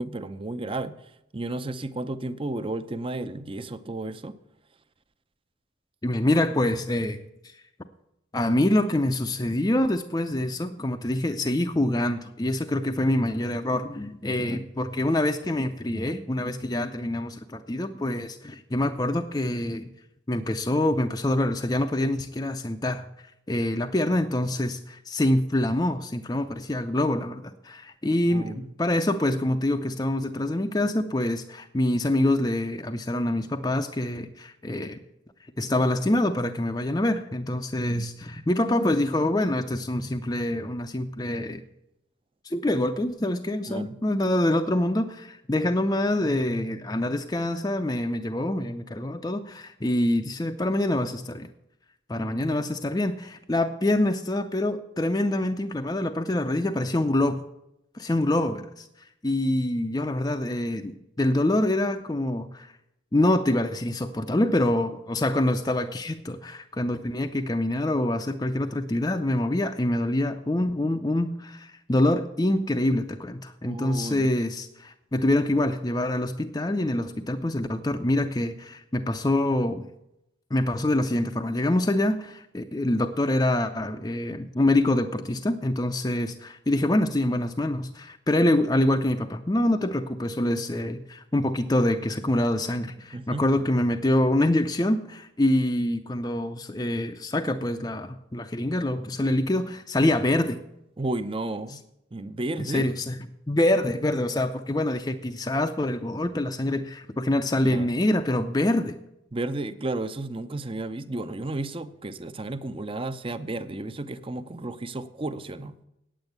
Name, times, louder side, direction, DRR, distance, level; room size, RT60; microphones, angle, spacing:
voice 1, 0.0-4.4 14.4-14.6 28.3-28.7 43.7-44.0 52.1-52.7 73.6-74.3 93.1-93.5 101.0-101.8 102.1-102.9 107.6-107.9 109.3-115.8, right 2 dB, 25° right, 12 dB, 0.6 m, -33 dB
voice 2, 6.0-7.2 7.4-7.6 8.3-19.9 20.3-23.0 23.5-35.0 35.6-41.6 42.4-51.5 52.1-57.4 57.9-58.9 59.2-62.7 63.1-79.8 80.5-100.6 102.6-103.1 103.5-109.0, left 1 dB, 20° left, 5 dB, 0.5 m, -25 dB
8.9 x 8.9 x 8.0 m, 0.83 s
head